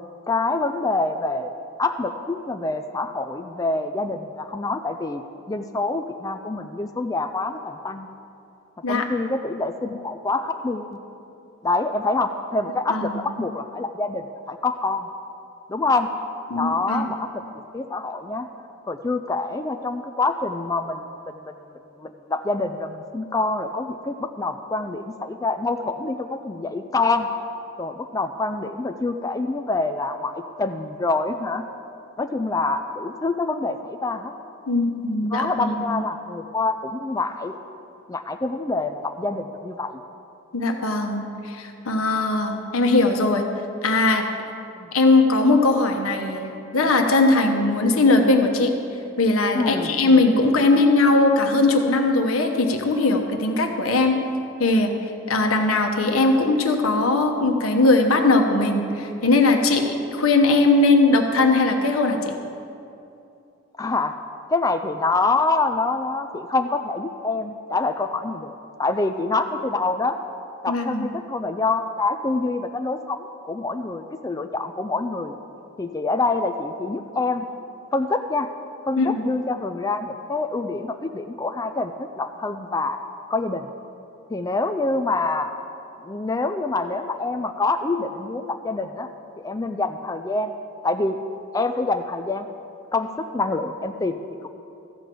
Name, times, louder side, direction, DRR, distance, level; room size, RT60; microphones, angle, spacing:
voice 1, 0.3-5.2 5.5-8.1 8.9-11.0 11.6-15.1 15.7-16.1 16.6-17.4 17.7-18.5 18.9-21.5 22.0-27.3 27.8-31.6 32.2-34.3 35.3-37.6 38.1-40.0 44.8-44.9 49.5-50.2 63.8-64.1 64.5-68.5 68.8-70.2 70.6-75.4 75.8-77.5 77.9-78.5 78.9-83.0 83.3-83.7 84.3-85.5 86.0-89.1 89.4-90.5 90.8-91.2 91.5-92.5 92.9-94.5, left 3 dB, 15° left, 7 dB, 0.3 m, -26 dB
voice 2, 16.5-17.1 34.7-36.0 40.5-43.4 43.8-44.2 44.9-48.7 49.2-54.2 54.6-54.9 55.3-62.3 70.7-71.1 79.0-79.2, left 2 dB, 90° left, 4 dB, 1.1 m, -20 dB
13.5 x 5.2 x 7.6 m, 2.7 s
head